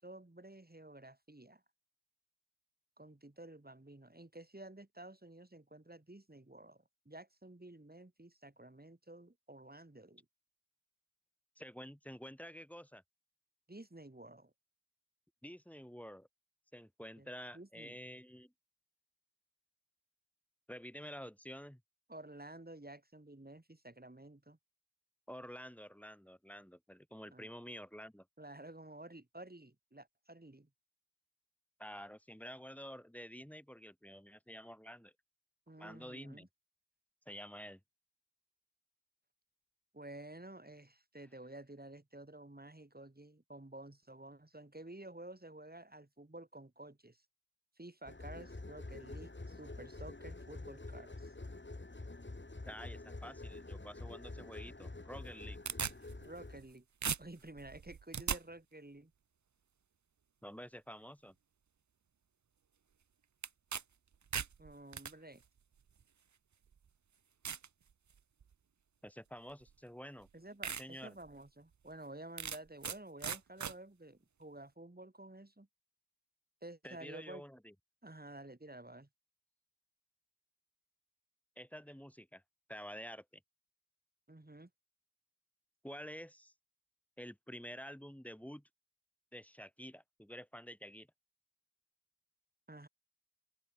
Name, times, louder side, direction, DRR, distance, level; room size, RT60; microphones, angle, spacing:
voice 1, 0.0-1.6 3.0-10.2 13.7-14.5 17.2-17.3 17.5-18.0 22.1-24.6 27.3-27.5 28.4-30.7 35.7-36.5 39.9-47.2 47.8-51.3 56.2-56.9 57.2-59.1 64.6-65.4 70.3-75.7 76.6-77.4 78.0-79.1 84.3-84.7 92.7-92.9, right 1 dB, 25° right, 7.8 m, -52 dB
voice 2, 11.6-13.0 15.4-16.3 16.7-18.5 20.7-21.8 25.3-28.3 31.8-35.1 35.8-36.5 37.3-37.8 52.7-55.6 60.4-61.3 69.0-70.3 70.7-71.2 76.8-77.7 81.6-82.4 82.7-83.4 85.8-86.5 87.2-88.6 89.3-91.1, equal, 5° left, 7.0 m, -49 dB
sound 1, 48.1-56.6, left 2 dB, 30° left, 2.9 m, -47 dB
sound 2, 55.2-56.7 57.0-58.4 63.4-63.8 64.1-65.1 66.0-66.1 66.7-66.8 67.4-67.7 68.2-68.5 69.7-69.8 70.2-70.3 70.6-70.8 71.3-71.4 72.4-73.0 73.2-73.7, right 7 dB, 50° right, 0.6 m, -39 dB
open air
wide cardioid pair, 70°, 37 cm